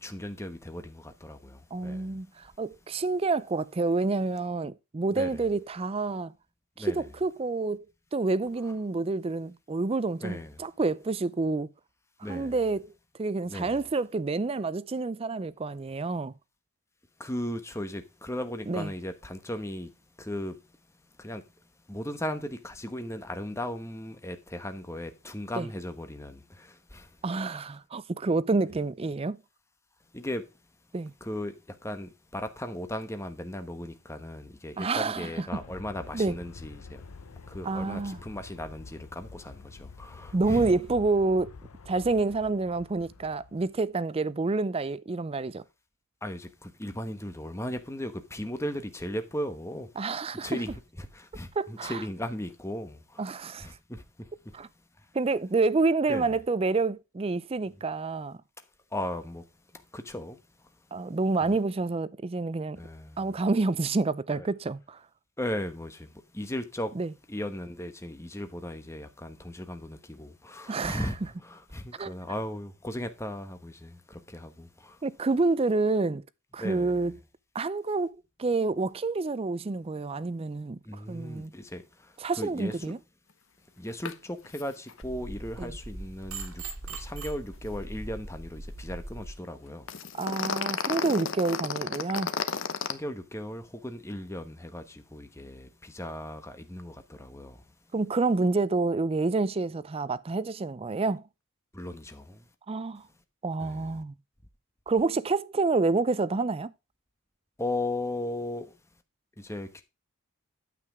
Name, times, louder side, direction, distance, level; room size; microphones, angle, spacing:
voice 1, 0.0-2.1 5.1-5.4 6.8-7.1 10.2-10.6 12.2-12.6 13.5-13.8 17.2-19.9 20.2-20.6 21.2-21.4 21.9-27.1 30.1-30.4 31.2-37.0 37.5-40.7 46.2-53.2 53.6-54.5 56.1-56.4 58.9-59.5 59.9-60.4 61.4-61.6 62.8-63.2 64.3-64.5 65.4-66.9 67.3-75.0 76.6-77.0 80.8-82.9 83.8-89.9 92.8-97.6 101.7-102.4 103.6-103.9 107.6-108.8 109.4-109.8, left 1 dB, 15° left, 1.1 m, -37 dB
voice 2, 1.7-6.3 6.8-7.9 8.1-11.7 12.2-12.9 13.2-16.3 18.7-18.9 25.6-25.7 27.2-29.4 30.9-31.1 34.8-35.6 36.1-36.4 37.6-38.2 40.3-41.5 41.9-45.6 50.0-50.6 51.6-52.0 53.2-53.7 54.5-54.7 55.1-58.4 60.9-62.8 63.2-65.0 66.9-67.1 70.7-71.1 72.0-72.1 75.0-76.2 76.5-77.2 77.5-80.8 81.1-81.5 82.2-83.0 85.6-85.7 90.2-92.3 97.9-101.2 102.7-103.0 103.4-104.1 104.9-106.7, right 3 dB, 25° right, 0.4 m, -28 dB
Aircraft, 35.5-43.9, left 4 dB, 80° left, 0.7 m, -48 dB
sound 1, 84.1-84.2 84.4-84.6 84.9-85.0 89.9-92.9, left 5 dB, 60° left, 1.0 m, -31 dB
sound 2, 85.0-89.3, right 2 dB, 65° right, 3.0 m, -40 dB
9.2 x 7.6 x 3.5 m
head